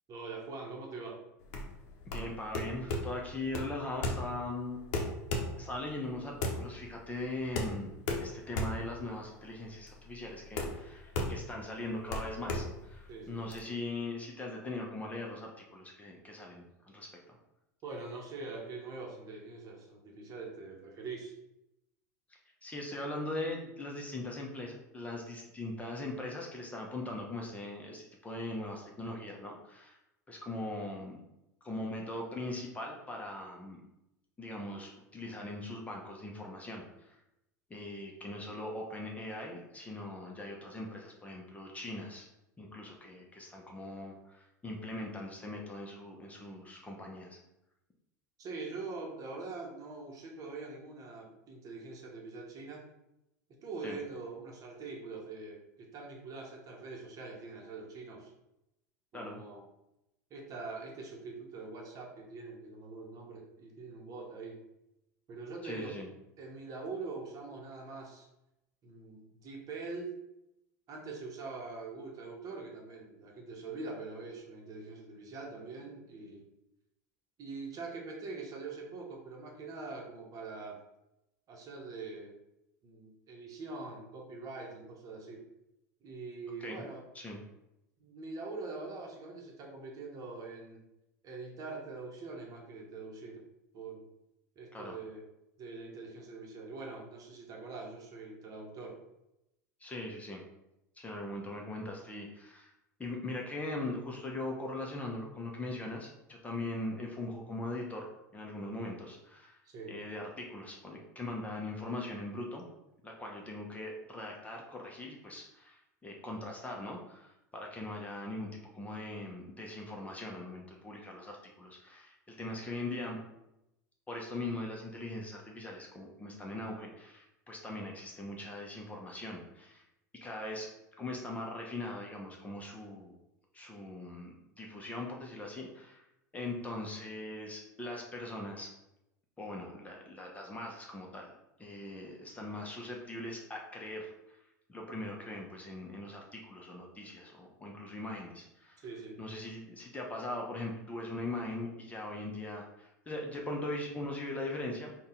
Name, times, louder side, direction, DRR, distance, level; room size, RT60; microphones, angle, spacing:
voice 1, 0.1-1.2 13.1-13.4 17.8-21.3 48.4-52.9 53.6-58.3 59.1-59.6 60.3-64.6 65.3-66.0 66.4-68.3 68.8-70.1 70.9-76.5 77.4-80.8 81.5-82.3 82.8-85.4 86.0-87.1 88.0-90.8 91.2-93.4 93.7-94.0 94.6-95.2 95.6-99.0 109.6-110.0 148.8-149.2, right 3 dB, 40° right, 0 dB, 1.0 m, -43 dB
sound 1, 1.4-13.6, left 2 dB, 60° left, 0.7 m, -36 dB
voice 2, 2.1-4.8 5.6-7.9 8.2-17.4 22.3-30.0 30.3-31.2 31.6-33.8 34.4-37.2 37.7-42.3 42.6-47.4 53.8-54.0 59.1-59.4 65.6-66.1 86.6-86.8 87.1-87.4 94.7-95.0 99.8-100.4 101.0-102.7 103.0-109.6 109.9-112.6 113.0-123.2 124.1-129.8 130.2-130.7 131.0-133.2 133.5-136.1 136.3-138.7 139.4-141.3 141.6-144.4 144.7-148.8 149.2-154.9, left 2 dB, 15° left, 0 dB, 0.7 m, -40 dB
4.0 x 2.3 x 3.7 m, 0.89 s
hypercardioid pair, 85°, 9 cm